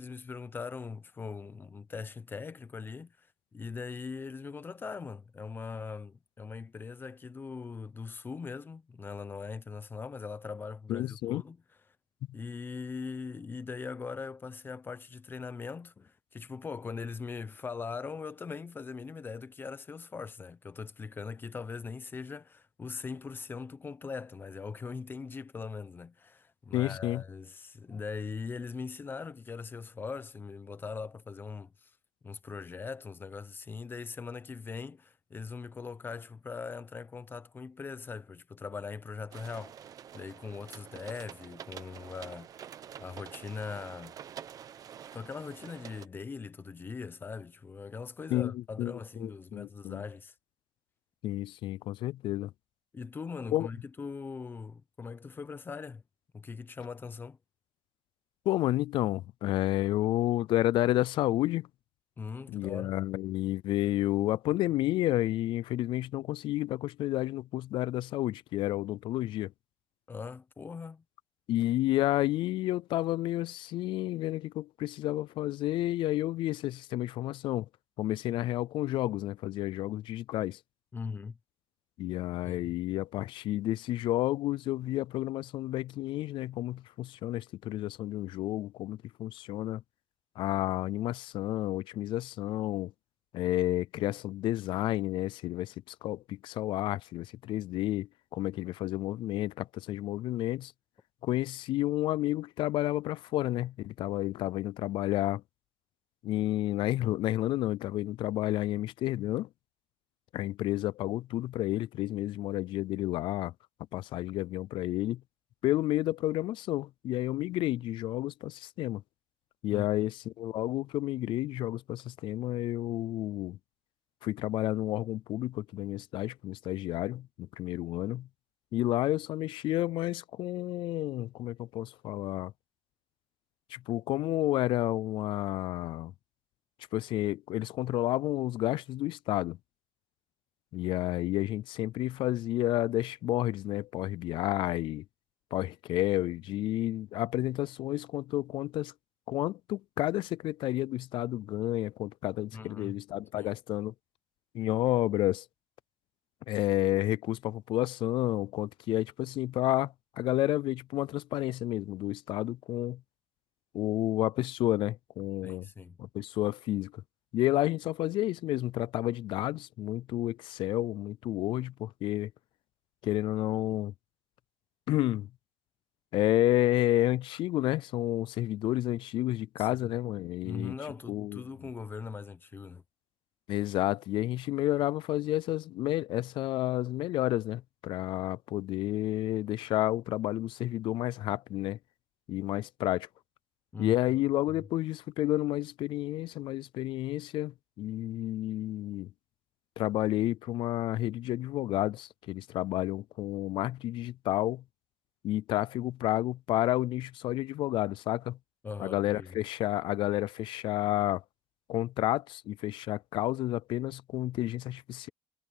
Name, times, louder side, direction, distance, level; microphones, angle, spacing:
voice 1, 0.0-3.3 3.5-11.6 12.3-31.9 32.2-39.7 40.1-44.2 45.1-50.3 52.9-56.0 56.3-57.4 62.2-62.9 70.1-71.0 80.9-81.4 82.4-82.7 119.7-119.9 152.5-153.0 153.4-153.5 165.4-166.0 179.6-179.9 180.4-182.8 193.7-194.0 194.5-194.6 208.6-209.4, left 5 dB, 25° left, 0.8 m, -41 dB
voice 2, 10.9-11.4 26.7-27.2 48.3-50.0 51.2-52.5 53.5-53.7 58.5-61.7 62.5-69.5 71.5-77.7 78.0-80.6 82.0-89.8 90.4-92.9 93.3-95.7 96.0-100.7 101.2-105.4 106.2-109.5 110.3-113.5 113.9-115.2 115.6-119.0 119.6-123.6 124.2-128.3 128.7-132.5 133.7-136.1 136.9-139.6 140.7-145.0 145.5-148.9 149.3-153.9 154.5-155.4 156.5-163.0 163.7-165.7 166.0-166.9 167.3-172.3 173.0-173.9 174.9-175.3 176.1-180.7 181.1-181.4 183.5-191.8 192.3-193.1 193.8-199.1 199.8-204.6 205.2-208.4 208.8-211.2 211.7-215.1, left 15 dB, 75° left, 0.3 m, -30 dB
sound 1, 39.3-46.1, right 9 dB, 45° right, 0.9 m, -47 dB
cardioid pair, 170°, 8 cm